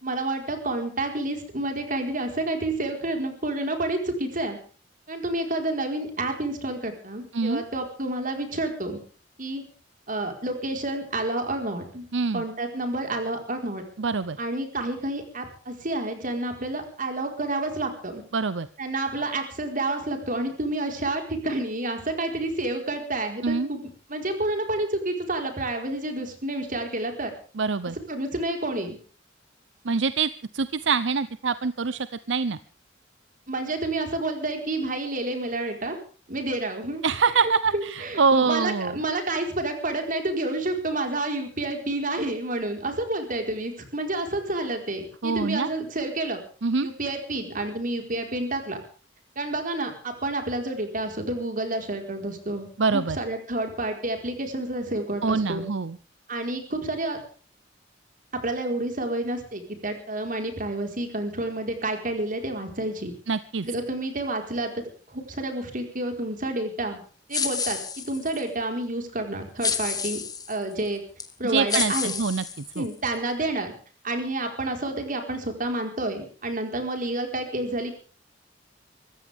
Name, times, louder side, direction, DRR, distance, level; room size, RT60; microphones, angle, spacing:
voice 1, 0.0-4.6 5.1-9.0 9.4-9.6 10.1-12.0 12.3-13.8 14.4-18.2 18.8-23.8 24.1-27.3 28.1-29.0 33.5-36.0 36.3-37.0 37.4-46.4 46.8-48.8 49.4-55.6 56.3-57.2 58.4-63.1 63.6-67.0 67.3-70.2 70.5-71.0 71.4-72.1 72.7-73.7 74.0-77.9, right 2 dB, 45° right, 4 dB, 4.6 m, -29 dB
voice 2, 7.3-7.6 12.1-12.4 14.0-14.4 18.3-18.7 23.4-23.7 27.6-28.0 29.8-32.6 37.0-39.0 45.2-45.7 46.6-46.9 52.8-53.2 55.2-56.0 63.3-63.7 71.4-72.8, right 4 dB, 75° right, 14 dB, 0.7 m, -25 dB
sound 1, 67.3-68.4 69.6-70.6 71.2-71.3 71.7-73.1, left 6 dB, 20° left, 1.7 m, -29 dB
24.5 x 15.0 x 3.6 m, 0.41 s
head